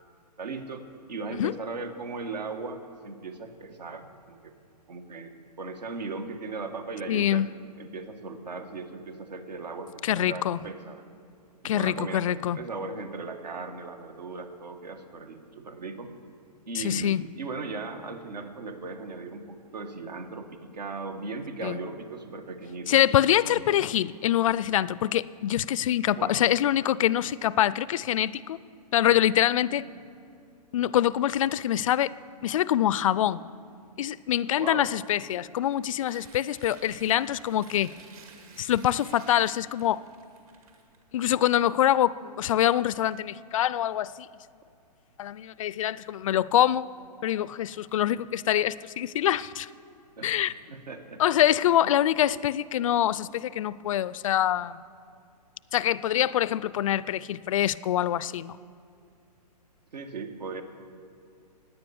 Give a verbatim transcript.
está listo, y vas a Ujú. empezar a ver cómo el agua se empieza a espesar, como que, como que con ese almidón que tiene la papa y la Sí, yuca empieza a soltarse y eso empieza a hacer que el agua se qué ponga rico, espesa. qué Con la rico, qué combinación de rico. sabores entre la carne, las verduras, todo queda súper ri- súper rico. Sí, Y, y sí, bueno, ya al final pues le puedes añadir un poquito de cilantro picado, bien picado, yo sí. lo pico súper pequeñito. Se le podría echar perejil en lugar de cilantro, porque yo es que soy incapaz, o sea, es lo único que no soy capaz, creo que es genético, en plan, rollo, literalmente, no- cuando como el cilantro es que me sabe, me sabe como a jabón. Es- me encantan las Wow. especias, como muchísimas especies, pero el cilantro es como que lo paso fatal, o sea, es como, incluso cuando a lo mejor hago, o sea, voy a algún restaurante mexicano o algo así, y es como, a la mínima que hay cilantro es como, me lo como, pero digo, Jesús, con lo rico que estaría esto sin cilantro. O sea, es como la única especie que no, o sea, especie que no puedo, o sea, o sea, que podría, por ejemplo, poner perejil fresco o algo así, ¿no? Sí, sí, podría.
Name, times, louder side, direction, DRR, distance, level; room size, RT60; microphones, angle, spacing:
voice 1, 0.4-4.5 4.9-7.4 7.8-11.0 11.6-16.1 16.7-23.8 26.1-26.5 34.6-34.9 50.2-50.4 50.7-51.2 51.7-51.9 59.9-60.6, right 3 dB, 75° right, 7 dB, 1.6 m, -38 dB
voice 2, 7.1-7.5 10.0-10.6 11.6-12.6 16.8-17.2 21.6-21.8 22.9-28.6 28.9-29.9 30.7-32.1 32.4-33.4 34.0-37.9 38.6-40.0 41.1-44.3 45.2-46.9 47.2-49.7 50.2-50.5 51.2-54.8 55.7-58.6, left 11 dB, 50° left, 19 dB, 0.4 m, -25 dB
Tearing, 35.6-41.9, right 5 dB, 60° right, 2.4 m, -53 dB
16.5 x 10.0 x 7.0 m, 2.5 s
hypercardioid pair, 135°, 21 cm